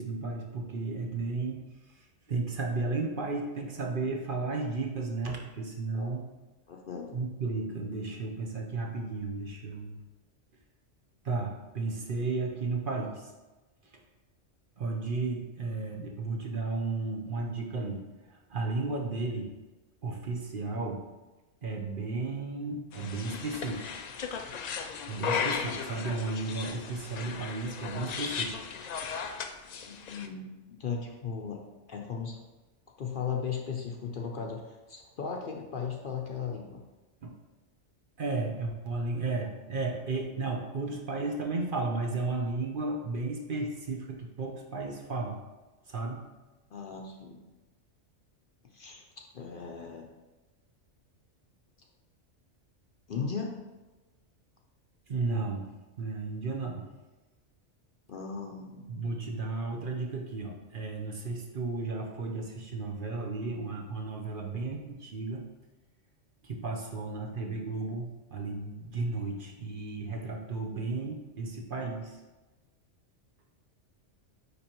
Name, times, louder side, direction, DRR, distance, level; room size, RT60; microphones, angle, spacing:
voice 1, 0.0-1.6 1.9-6.2 7.1-10.0 11.2-13.3 14.8-18.0 18.3-19.5 20.0-21.0 21.6-23.9 25.1-28.5 37.2-37.3 38.2-45.4 45.9-46.2 55.1-55.7 56.0-56.9 58.9-65.4 66.4-72.2, right 3 dB, 50° right, 0 dB, 0.9 m, -34 dB
voice 2, 6.7-7.1 29.9-31.6 31.9-32.4 33.0-36.8 46.7-47.4 48.7-49.0 49.3-50.1 53.1-53.5 58.1-58.9, left 6 dB, 55° left, 1 dB, 0.7 m, -37 dB
sound 1, 22.9-30.3, left 6 dB, 75° left, 0.3 m, -36 dB
9.4 x 3.4 x 3.0 m, 1.2 s
omnidirectional pair, 1.2 m